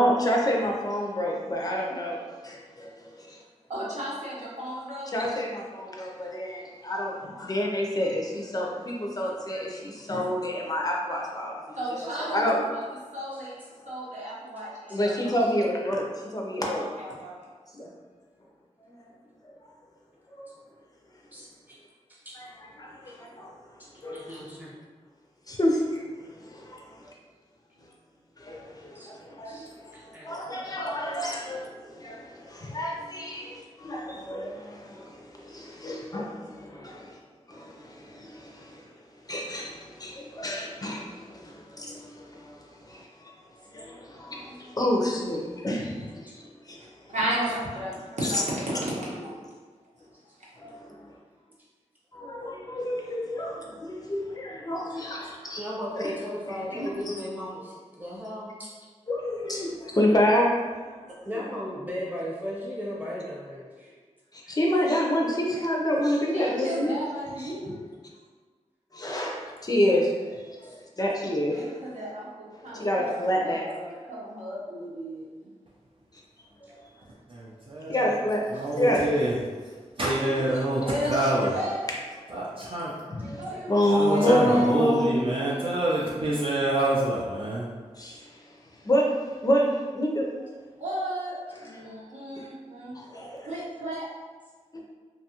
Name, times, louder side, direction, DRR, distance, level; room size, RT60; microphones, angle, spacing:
voice 1, 0.0-3.4 5.1-12.6 14.9-16.9 17.7-17.9 20.4-20.5 22.4-22.5 22.8-23.5 24.0-24.5 25.5-27.1 28.4-37.2 37.5-38.9 39.3-43.1 43.7-46.8 48.2-48.3 50.6-51.1 52.1-55.6 55.9-56.0 56.7-57.1 59.1-60.5 60.8-61.1 64.3-66.9 67.4-67.7 68.9-71.7 72.8-73.6 76.7-76.8 77.9-78.4 78.8-79.0 83.1-85.3 88.0-88.6 88.8-89.1 89.4-89.7 89.9-90.3 91.6-91.7 92.4-92.5 93.0-93.5, equal, 30° left, -1 dB, 0.4 m, -28 dB
voice 2, 3.7-5.1 11.7-12.8 13.1-13.6 13.9-15.4 16.6-17.5 47.1-49.3 55.5-55.6 66.3-67.8 71.5-75.3 80.8-81.9 83.4-83.8 84.1-86.3 90.8-91.3 91.6-92.9 93.4-94.1, right 1 dB, 80° right, -7 dB, 0.9 m, -34 dB
voice 3, 21.3-21.8 22.2-22.3 23.0-23.1 24.1-24.7 28.9-29.1 29.4-30.8 54.5-54.6 54.9-58.7 59.4-59.5 61.2-63.9 64.4-64.6 67.4-67.5 70.6-70.8 73.9-74.0, equal, 15° right, -6 dB, 0.8 m, -37 dB
voice 4, 77.3-78.2 78.5-81.5 82.3-82.9 83.9-87.7, right 1 dB, 50° right, -6 dB, 0.4 m, -27 dB
2.5 x 2.3 x 2.8 m, 1.4 s
wide cardioid pair, 85°, 12 cm